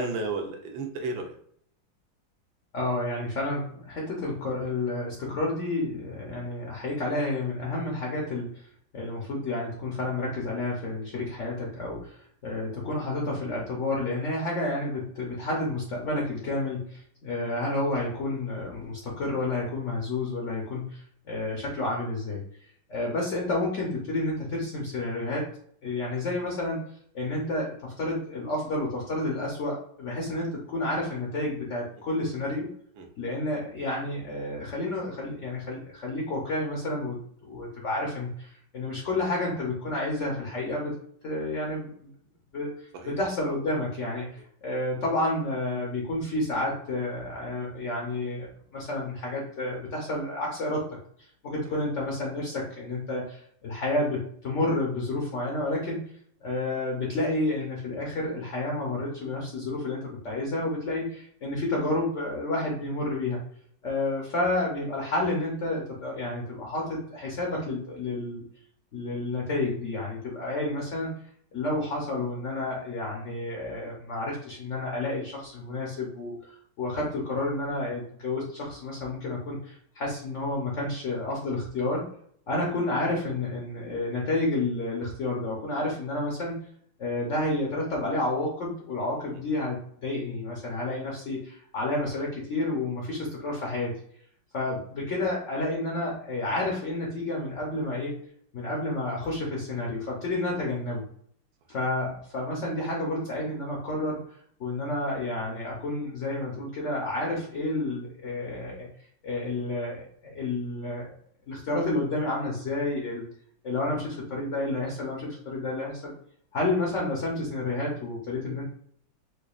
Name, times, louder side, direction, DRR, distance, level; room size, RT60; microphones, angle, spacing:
voice 1, 0.0-1.3 33.0-33.1 42.9-43.1 51.7-51.8 76.9-77.0 99.2-99.3, right 3 dB, 75° right, 2 dB, 1.4 m, -33 dB
voice 2, 2.7-8.7 8.9-12.2 12.4-22.4 22.9-25.5 25.8-26.8 27.1-32.7 33.2-40.9 41.2-42.1 42.5-51.0 51.4-56.0 56.4-63.4 63.8-68.4 68.9-71.1 71.5-76.5 76.8-82.0 82.5-86.6 87.0-93.9 94.5-98.1 98.5-101.1 101.7-104.2 104.6-108.9 109.2-111.1 111.5-113.2 113.6-116.1 116.5-118.6, left 2 dB, 55° left, -2 dB, 0.8 m, -30 dB
4.9 x 2.3 x 2.4 m, 0.64 s
omnidirectional pair, 2.2 m